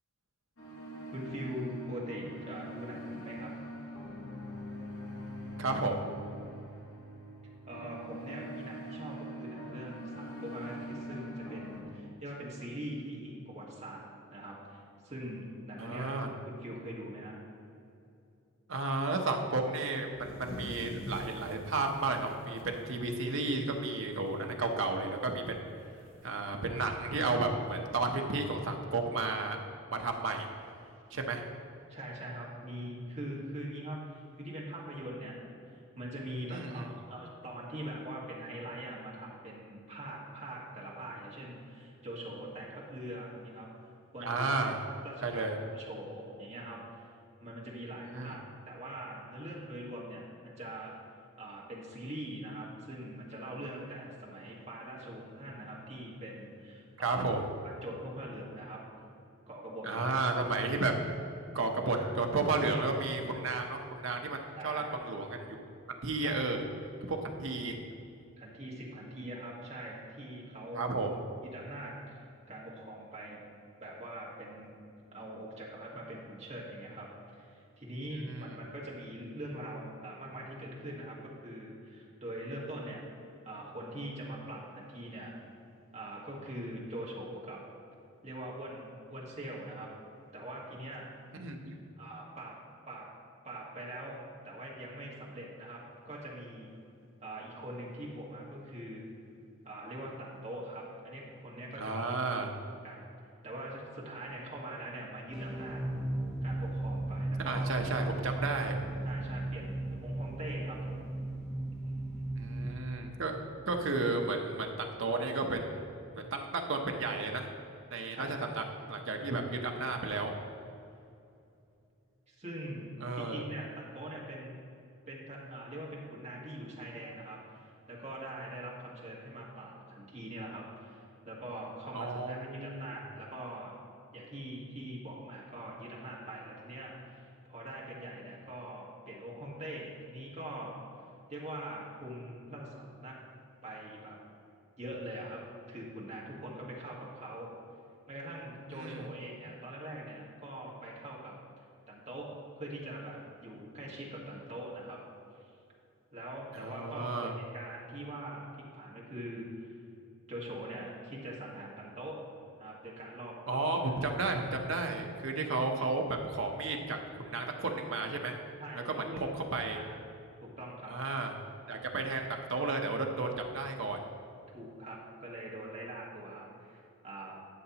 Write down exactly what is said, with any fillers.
คุณฟิวปกติเอ่อดูหนังไหมครับครับผมเอ่อผมเนี่ยมีหนังที่ชอบก็คือหนังเรื่องสามก๊กนาทีซึ่งจะเป็นเรียกว่าเป็นซีรีส์ที่อิงประวัติศาสตร์นะครับซึ่งหนังอ่เรื่องเนี้ยคุณาคุณฟิวเคยดูไหมฮะอ่าแล้วสามก๊กนี่มันมันมีหลายหลายภาคมากเลยเนาะมีเป็นทีวีซีรีส์ก็มีโอ้นั่นเก่าๆเลยแล้วก็มีเป็นอ่าเป็นหนังที่เอาแบบเหมือนตอนพีคๆของสามก๊กมามาทำใหม่ใช่ไหมใช่ใช่ครับมีคือคืออย่างนี้ครับคือที่เป็นภาพยนตร์เนี่ยมันจะมีแบบเอาอืมอืมเอาตอนที่แบบว่าเป็นไฮไลท์อ่ะมาทำเป็นภาคภาคแต่ละภาคอย่างเช่นโจโฉแตกทัพเรืออย่างเงี้ยครับกวนอ่าอูราชการใช่เลยโจโฉอย่างเงี้ยครับมันมันจะมีหลายภาคอืมแต่ว่าเนื้อเรื่องโดยรวมเนี่ยมันจะอ่าเป็นซีรีส์นะครับซึ่งมันจะเล่าเรื่องตั้งแต่สมัยปลายราชวงศ์ฮั่นนะครับที่เป็นอ่าครับผมพระโจรพวกพระเหลืองนะครับก่อกบฏอ่าแล้วก็สมัยที่แบบก่อกบฏโดนพวกพ่อเหลืองแล้วมีขุนนางเนาะขุนนางที่มันใช่ ชอบรัดบังหลวงกันอยู่ขันทีอะเออพวกขันทีขันทีสิบขันทีอะครับใช่ที่เขาครับผมยึดอำนาจการปกครองไปแบบว่าเป็นเอาองค์จักรพรรดิมาเป็นหุ่นเชิดอย่างเงี้ยครับทีนี้อืมันมันก็มจะมีเรื่องราวเอ่อมากมายที่เกิดขึ้นนะครับก็คือโดยเริ่มต้นเนี่ยเอ่อคนที่จะมาปราบขันทีเนี่ยอ่าก็คือโจโฉกับเรียกว่าอ้วนอ้วนเซี่ยวนะครับแต่ว่าทีเนี้ยอืมอ่าปราบปราบปราบไปแล้วแต่ว่ายังไม่สำเร็จนะครับก็จะมี อ่าอีกคนหนึ่งที่โผล่มาก็คืออ่าเรียกว่าตันโต๊ะครับอันนี้คนเนี้ยก็อ่จะมาากันแต่ว่าสุดท้ายเนี่ยเข้ามาแล้วเนี่ยมายึดอำนาจการปกครองไปแล้วก็อ่าใช่ใช่ผมจำได้อ่าใช่เปลี่ยนองค์ฮองเต้ครับอืมก็ก็คือเหมือนเหมือนตังโต๊ะนี่ก็เป็นเหมือนตั้งตั้งตนเป็นใหญ่เลยนะในใช่ราชสำนักหลังจากที่แบบยึดอำนาจไปแล้วซึ่งเอจริงๆเนี่ยอตันโต๊ะเนี่ยเป็นเป็นอ่าเรียกว่าเป็นขุนนางที่อยู่ชายแดนนะครับแล้วก็ได้ได้รับคำเชิญให้มาปราบขันทีเนี่ยแหละครับแล้วก็เข้าอ๋อมาสุดท้ายมายึดอำนาจแล้วก็อย่างที่ที่บอกมาก็ยึดอำนาจไปแล้วทีเนี้ย พอได้เป็นใหญ่เนี่ยก็เปลี่ยนองค์ฮ่องเต้ทีนี้ก็เรียกว่าคุมราชสำนักไปแบบเยอะเลยอะครับถือขุนนางทุกคนก็ไปเข้ากับเขาแม้กระทั่งโจโฉอืมเองเนี่ยตอนแรกๆเนี่ยก็ไปเข้ากับตันโต๊ะเพื่อที่จะแบบอยู่ใกล้ชิดกับตันโต๊ะนะครับแล้วแต่อ่ว่าก็เกิดาเหตุการณ์ที่ว่าพลิกผันก็คือโจโฉเนี่ยคิดจะสังหารตันโต๊ะนะครับโดยการลอบอ๋อผมจำได้ผมจำได้คือที่เขาเขาแบบขอมีดจากขุนนางสักคนหนึ่งมาใช่ไหมใช่แล้วก็เหมือนพกเข้าไปถูกต้องครับ อ่าอยากจะไปแทงตังโต๊ะเลยแต่ว่าโดนโดนจับได้ก่อนถูกครับก็เลยโดนไล่ล่าตัวอ่า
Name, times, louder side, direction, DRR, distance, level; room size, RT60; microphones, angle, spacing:
sound 1, 0.6-11.8, equal, 80° left, 1.8 m, -43 dB
voice 1, 1.1-3.5 7.6-14.0 14.3-17.4 31.9-35.4 35.6-43.7 44.1-44.7 45.0-47.1 47.4-50.9 51.4-57.2 57.8-58.8 59.5-60.3 61.9-62.1 64.5-64.9 66.2-66.5 68.4-70.9 71.5-73.4 73.8-74.8 75.1-83.1 83.4-85.3 85.9-87.6 88.2-89.9 90.3-91.1 92.0-92.6 92.9-93.1 93.4-96.7 97.2-99.1 99.6-102.0 102.8-103.1 103.4-105.8 106.4-107.7 108.5-108.6 109.0-111.0 118.1-118.5 122.3-122.9 123.1-124.6 125.1-133.7 134.1-140.7 141.3-143.2 143.6-144.2 144.8-147.5 148.1-151.4 151.9-155.0 156.1-159.8 160.3-162.2 162.6-163.6 168.6-169.2 169.7-169.9 170.4-171.0 174.5-177.3, right 1 dB, 30° right, -4 dB, 1.5 m, -43 dB
voice 2, 5.6-6.0 15.8-16.3 18.7-25.6 26.2-29.6 29.9-30.5 31.1-31.4 36.5-36.9 44.2-44.8 45.2-45.6 48.1-48.3 57.0-57.4 59.8-60.9 61.5-65.7 66.0-66.6 67.1-67.8 70.7-71.1 78.1-78.5 91.3-91.8 101.8-102.5 107.4-108.7 112.4-113.3 113.7-115.8 116.1-117.5 117.9-118.6 118.9-120.3 123.0-123.5 131.9-132.9 148.7-149.1 156.5-157.3 163.5-168.3 168.8-169.8 170.9-171.3 171.7-174.0, right 3 dB, 70° right, 3 dB, 0.8 m, -33 dB
sound 2, 20.1-23.8 24.1-24.3 24.6-25.1 26.2-26.3 27.4-27.5, left 1 dB, 45° left, 0.6 m, -45 dB
sound 3, 105.3-114.0, right 1 dB, 5° right, 0.9 m, -36 dB
12.0 x 6.7 x 2.9 m, 2.6 s
head